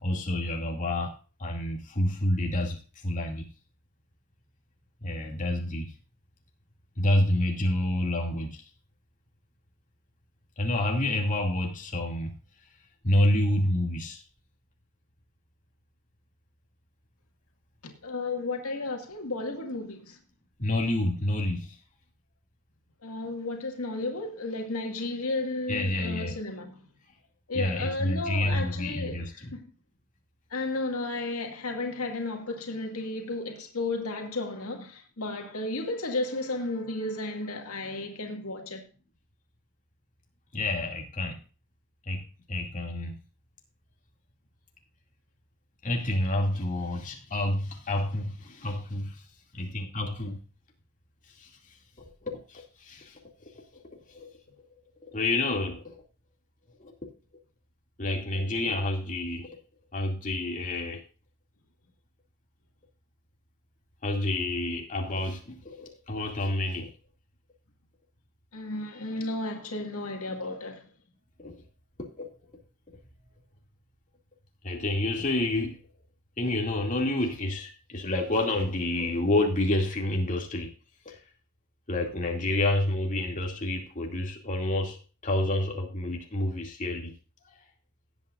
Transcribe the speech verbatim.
also Yoruba and Fulfulde, that's Fulani. Yeah, that's the that's the major language. I know. Have you ever watched some Nollywood movies? Uh, what are you asking? Bollywood movies. Nollywood, Nolly. Uh, what is Nollywood? Like Yeah, Nigerian yeah, uh, yeah. cinema. Yeah, Yeah, it's uh, no, Nigerian movie actually, industry. uh, no, no, I haven't had an opportunity to explore that genre, but uh, you can suggest me some movies and I can watch it. Yeah, I can. I I can. I think I have to watch Ak- Aku. Aku. I think Aku. So you know, like Nigeria has the has the uh, has the about about how many? Mm, no, actually, no idea about it. I think you say you think you know Nollywood is is like one of the world biggest film industry. Like Nigeria's movie industry produce almost thousands of mov- movies yearly.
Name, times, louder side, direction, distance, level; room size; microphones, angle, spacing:
voice 1, 0.0-2.8 3.0-3.5 5.0-5.9 7.0-8.6 10.6-12.4 13.0-14.2 20.6-21.8 25.7-26.3 27.5-29.5 40.5-41.4 42.1-43.1 45.8-49.2 49.5-50.4 51.3-51.5 52.0-53.2 53.5-54.3 55.0-56.0 56.8-56.9 58.0-59.6 59.9-61.0 64.0-66.9 71.4-71.6 72.2-72.3 74.6-75.8 76.4-80.7 81.0-81.2 81.9-87.1 87.5-87.6, left 1 dB, 40° left, 2.5 m, -29 dB
voice 2, 17.8-20.2 23.0-26.8 27.5-29.2 29.5-29.6 30.5-38.8 68.5-70.8, left 2 dB, 90° left, 2.1 m, -33 dB
18.0 x 8.2 x 2.5 m
head